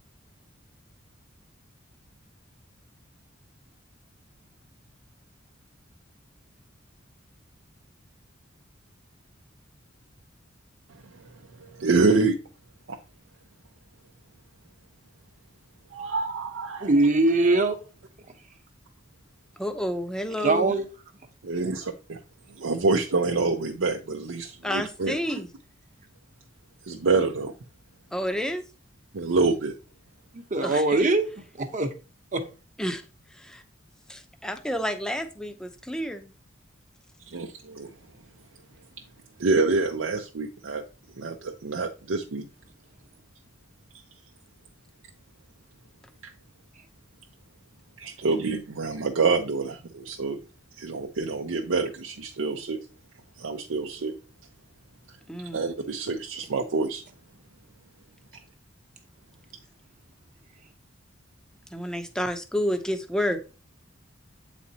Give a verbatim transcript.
Hey. Yep. Uh-oh, hello. So, it ain't something. My voice still ain't all the way back, but at least I see. It's better though. Oh, it is? A little bit. You said, oh, it is? I feel like last week was clear. Mm-hmm. Yeah, yeah, last week, not not the, not this week. Still be around my goddaughter, so it don't it don't get better because she's still sick. I'm still sick. Mm. I ain't really sick. It's just my voice. And when they start school, it gets worse.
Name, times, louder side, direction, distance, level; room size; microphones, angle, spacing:
voice 1, 11.6-12.3 12.9-13.0 15.9-16.9 21.4-22.2 22.6-25.4 26.8-27.5 29.1-29.7 37.3-37.9 39.4-40.8 41.1-42.4 48.0-50.4 50.8-52.8 53.4-54.1 55.5-57.0, right 3 dB, 75° right, 0.6 m, -26 dB
voice 2, 16.8-17.8 20.4-20.9 30.3-31.2 31.5-31.9 32.3-32.4, right 2 dB, 40° right, 0.9 m, -22 dB
voice 3, 19.6-20.7 24.6-25.5 28.1-28.6 30.6-30.8 32.8-33.0 33.3-33.6 34.1-36.3 48.3-48.4 55.3-55.7 61.7-63.4, equal, 5° left, 0.7 m, -30 dB
8.5 x 4.2 x 2.8 m
head